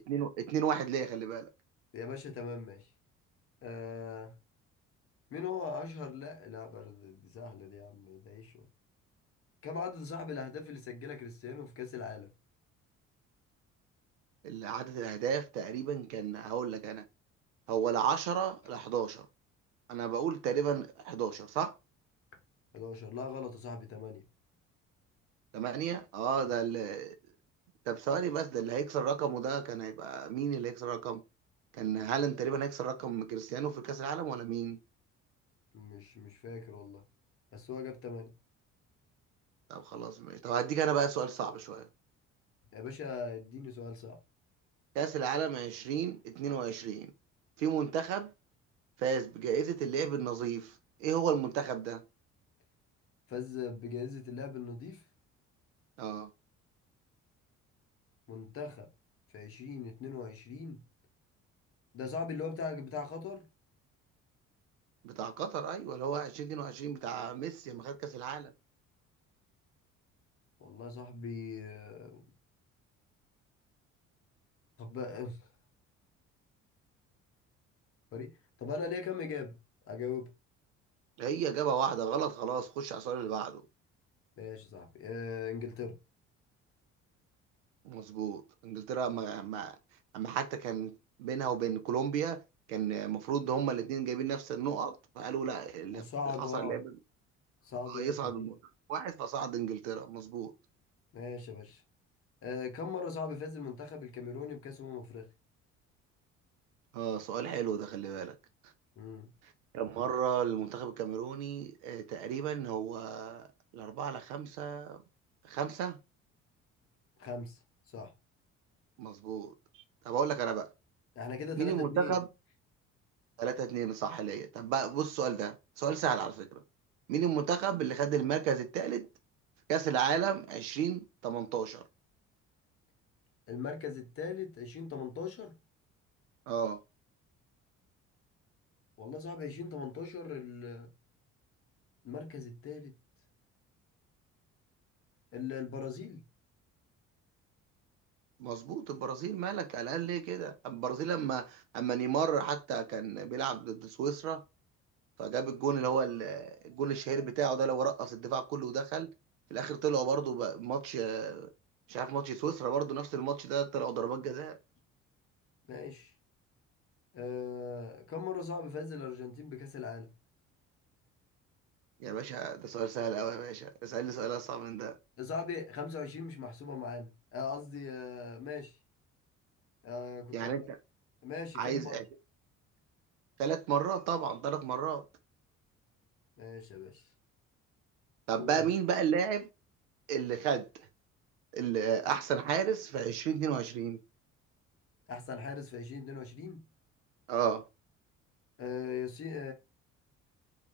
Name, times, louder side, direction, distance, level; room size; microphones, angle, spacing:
voice 1, 0.1-1.5 14.4-17.0 17.7-19.3 19.9-21.7 25.5-27.2 27.9-31.2 31.7-34.8 39.7-41.9 45.0-47.1 47.6-48.3 49.0-50.7 51.0-52.0 56.0-56.3 65.0-68.5 81.2-83.6 87.8-89.7 90.1-92.4 92.7-96.0 96.4-96.9 97.9-98.6 98.9-100.5 106.9-108.3 109.7-113.4 113.7-115.0 115.5-116.0 119.0-119.5 120.0-120.7 121.6-122.3 123.4-126.6 127.1-129.1 129.7-131.8 136.5-136.8 148.4-154.4 155.2-159.1 159.5-161.5 161.9-164.6 172.0-175.0 180.3-180.8 181.6-182.0 183.4-185.0 188.3-189.5 190.1-190.7 191.5-194.0 197.3-197.7, right 8 dB, 65° right, 0.5 m, -33 dB
voice 2, 1.9-2.9 3.6-4.3 5.3-8.6 9.6-12.3 22.7-24.2 35.7-37.0 37.5-38.3 42.7-44.2 53.3-55.0 58.3-58.9 59.3-60.8 61.9-63.4 70.6-72.2 74.8-75.4 78.1-78.3 78.6-79.6 79.9-80.3 84.4-86.0 95.9-96.8 97.6-98.5 101.1-101.8 102.4-105.3 109.0-109.3 117.2-117.6 117.9-118.1 121.2-122.1 133.5-135.5 139.0-140.9 142.0-142.9 145.3-146.2 165.7-166.1 167.1-170.1 175.2-178.8 179.8-180.7 181.2-182.0 186.4-187.0 188.3-188.7 195.1-196.6 198.6-199.5, left 5 dB, 35° left, 0.8 m, -40 dB
2.3 x 2.2 x 3.0 m
figure-of-eight pair, 50°, 40 cm